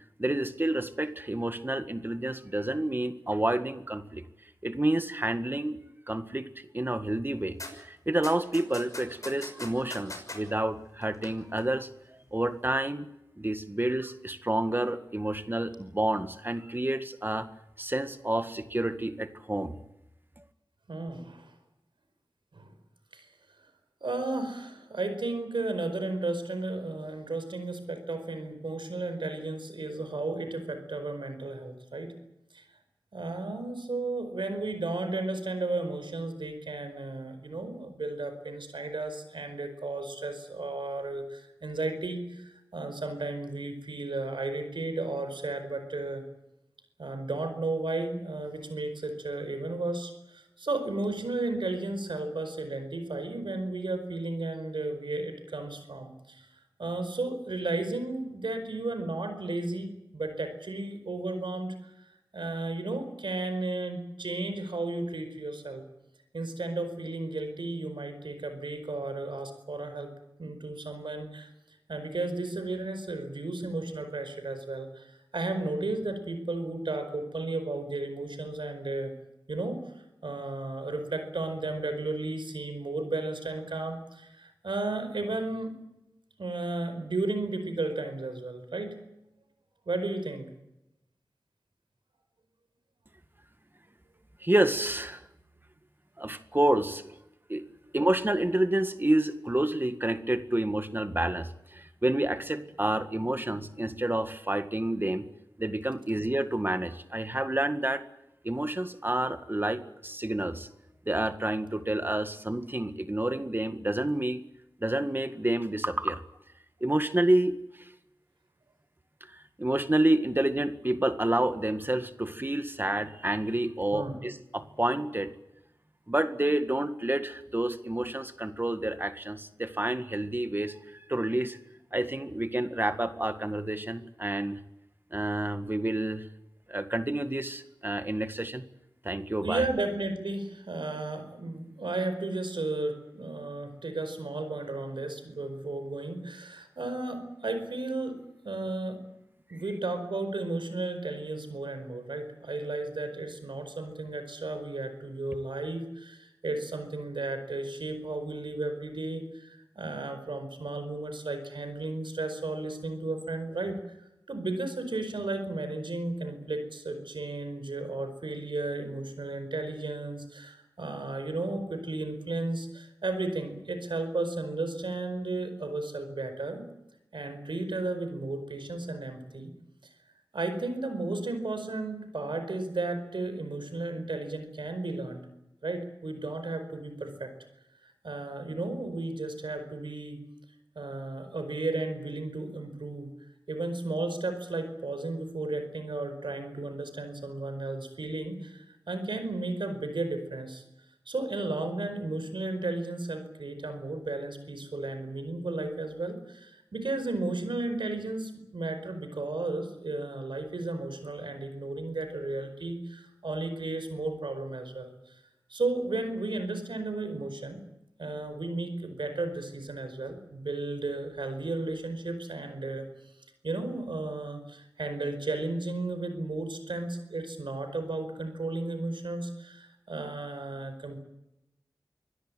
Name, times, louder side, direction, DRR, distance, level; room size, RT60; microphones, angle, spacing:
voice 1, 0.2-4.2 4.6-5.8 6.1-6.5 6.7-11.9 12.3-13.1 13.4-17.5 17.8-19.8 94.4-95.2 96.2-97.2 97.5-97.6 97.9-105.3 105.6-108.0 108.4-110.7 111.1-114.4 114.8-116.2 116.8-117.9 119.3-125.3 126.1-131.6 131.9-134.6 135.1-136.3 136.7-138.7 139.0-139.7, right 1 dB, 25° right, 9 dB, 1.8 m, -29 dB
sound 1, 7.6-7.7 8.2-10.4 11.0-11.3 11.6-11.7, left 2 dB, 40° left, 6.4 m, -39 dB
voice 2, 20.9-21.5 22.5-22.7 23.1-23.2 24.0-32.1 32.5-32.6 33.1-46.2 47.0-56.5 56.8-65.8 66.3-70.1 70.4-71.5 71.9-79.1 79.5-85.8 86.4-88.9 89.9-90.5 123.9-124.2 139.4-148.2 148.4-149.0 149.5-163.8 164.3-176.7 177.1-179.5 180.3-185.2 185.6-187.3 187.8-190.2 190.7-193.1 193.5-200.6 201.1-214.9 215.5-217.6 218.0-222.8 223.4-231.0, right 2 dB, 80° right, 9 dB, 4.9 m, -34 dB
25.0 x 16.5 x 9.3 m, 0.89 s
wide cardioid pair, 50°, 8 cm